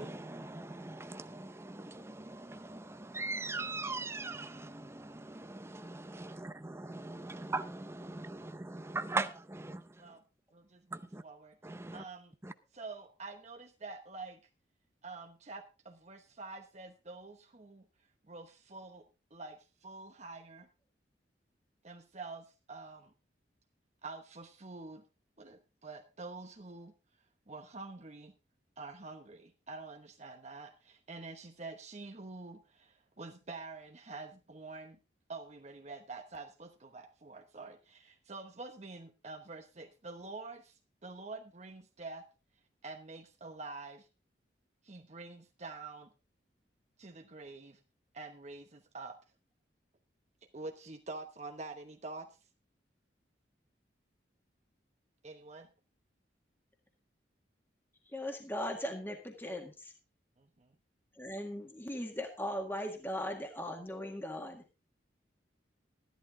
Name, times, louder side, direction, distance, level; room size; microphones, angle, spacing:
voice 1, 0.0-10.0 10.9-11.2 11.6-12.0 12.4-12.5, right 2 dB, 15° right, 0.6 m, -40 dB
voice 2, 7.1-7.4 10.0-10.2 10.5-11.6 11.9-12.3 12.7-14.4 15.0-17.9 18.2-19.1 19.3-20.7 21.8-23.1 24.0-25.0 25.4-26.9 27.5-28.3 28.8-35.0 35.3-42.2 42.8-44.1 44.8-46.1 47.0-47.8 48.1-49.2 50.5-52.3 55.2-55.7 60.4-60.8, right 3 dB, 35° right, 1.0 m, -47 dB
voice 3, 58.1-59.9 61.2-64.6, left 1 dB, 10° left, 1.7 m, -39 dB
13.0 x 11.5 x 3.7 m
head